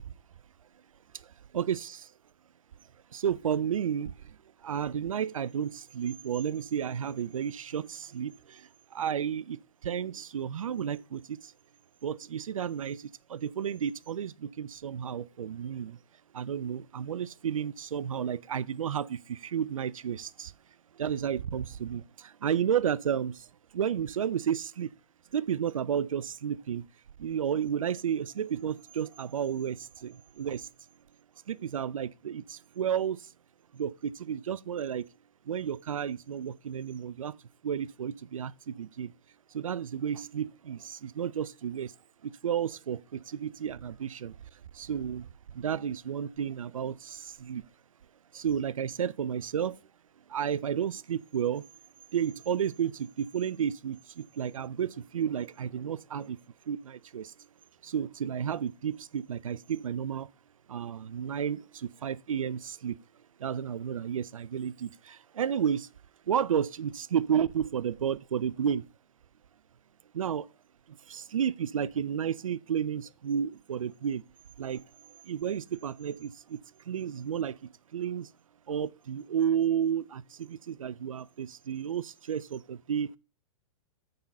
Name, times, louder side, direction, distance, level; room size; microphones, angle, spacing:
voice 1, 1.5-2.0 3.1-4.4 4.6-11.5 12.0-16.0 16.3-20.5 20.9-23.5 23.7-24.9 25.3-26.9 27.2-30.7 31.5-33.3 33.7-35.1 35.5-37.4 37.6-39.1 39.5-41.9 42.2-44.4 44.7-45.3 45.5-47.6 48.3-49.8 50.3-51.7 52.1-56.4 56.7-57.3 57.8-60.3 60.7-63.0 63.4-65.9 66.3-68.8 70.1-70.5 70.9-74.2 74.6-74.8 75.2-78.3 78.7-83.1, right 8 dB, 90° right, 0.4 m, -32 dB
6.7 x 5.4 x 5.7 m
hypercardioid pair, 115°, 17 cm